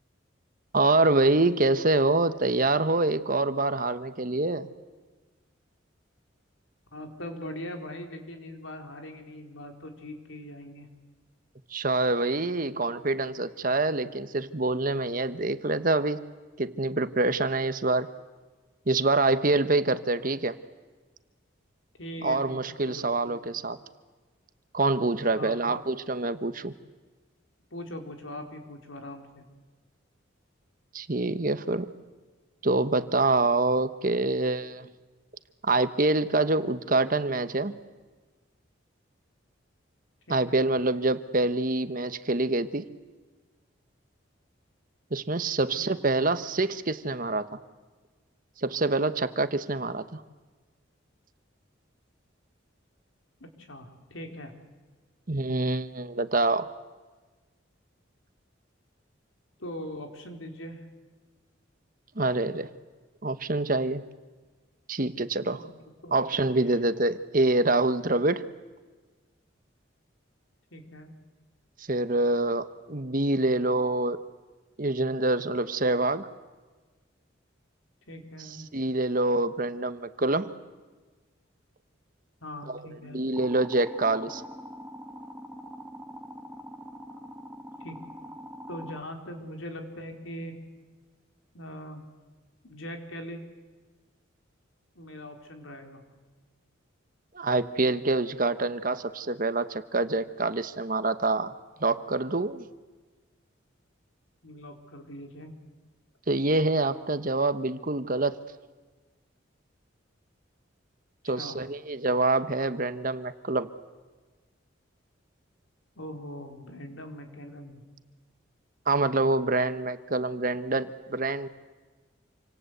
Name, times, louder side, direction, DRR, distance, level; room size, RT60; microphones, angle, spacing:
voice 1, 0.7-4.7 11.7-16.2 16.6-18.1 18.9-20.6 22.2-23.8 24.7-26.7 30.9-31.9 32.6-34.9 35.6-37.8 40.3-42.9 45.1-47.6 48.6-50.2 55.3-56.7 62.2-62.7 63.2-64.1 64.9-65.7 66.1-68.5 71.8-74.2 74.8-76.3 78.7-80.5 82.7-82.8 83.1-84.4 97.3-101.5 101.8-102.7 106.3-108.4 111.2-113.7 118.9-121.5, right 2 dB, 45° right, 11 dB, 1.2 m, -26 dB
voice 2, 6.9-10.9 22.0-22.6 22.8-23.1 25.4-25.8 27.7-29.4 40.3-40.7 45.7-46.1 53.6-54.5 59.6-60.9 65.4-65.7 66.0-66.8 70.7-71.1 78.1-78.8 82.4-83.3 87.8-88.0 88.7-90.5 91.5-92.0 92.7-93.4 94.9-96.0 104.4-105.5 111.2-111.6 116.0-117.9, left 1 dB, 85° left, 4 dB, 4.3 m, -41 dB
sound 1, 83.3-89.0, equal, 10° right, 1.5 m, -43 dB
27.5 x 26.0 x 8.2 m, 1.3 s
head